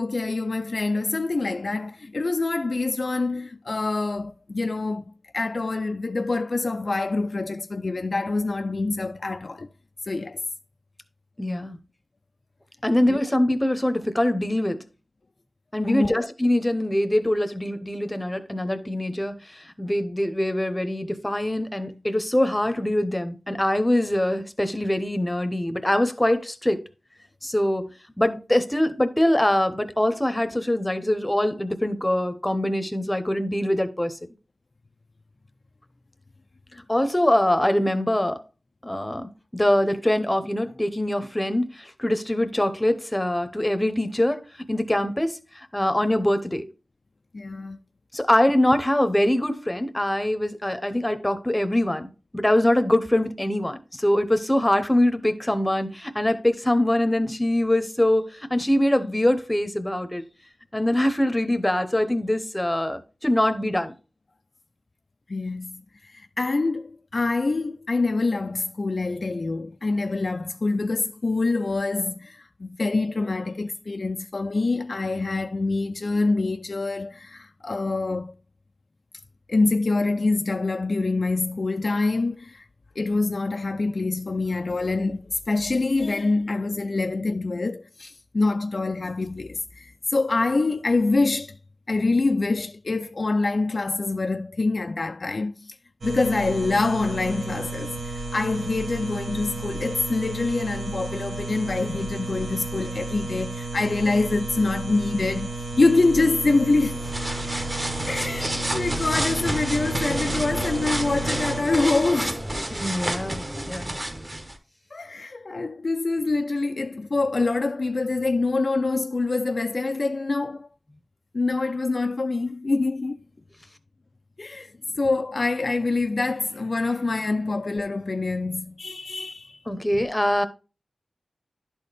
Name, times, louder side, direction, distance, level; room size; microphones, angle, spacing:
voice 1, 0.0-9.7 10.0-10.4 13.1-13.2 15.9-16.2 47.3-47.8 65.3-78.3 79.5-82.7 83.0-91.6 91.9-95.8 96.0-107.0 108.1-112.4 114.9-120.7 121.3-123.2 124.4-124.7 125.0-129.6, left 3 dB, 50° left, 0.3 m, -25 dB
voice 2, 11.4-11.8 12.8-14.8 15.7-19.4 19.8-26.8 27.4-27.9 28.2-34.1 36.9-38.4 38.8-44.4 44.7-45.4 45.7-46.6 48.1-60.2 60.7-63.9 112.7-114.0 129.7-130.5, left 1 dB, 15° left, 0.8 m, -23 dB
sound 1, 96.0-111.6, right 2 dB, 75° right, 1.1 m, -33 dB
sound 2, 106.8-114.6, right 1 dB, 30° right, 1.1 m, -30 dB
11.0 x 4.2 x 3.3 m
wide cardioid pair, 85°, 0 cm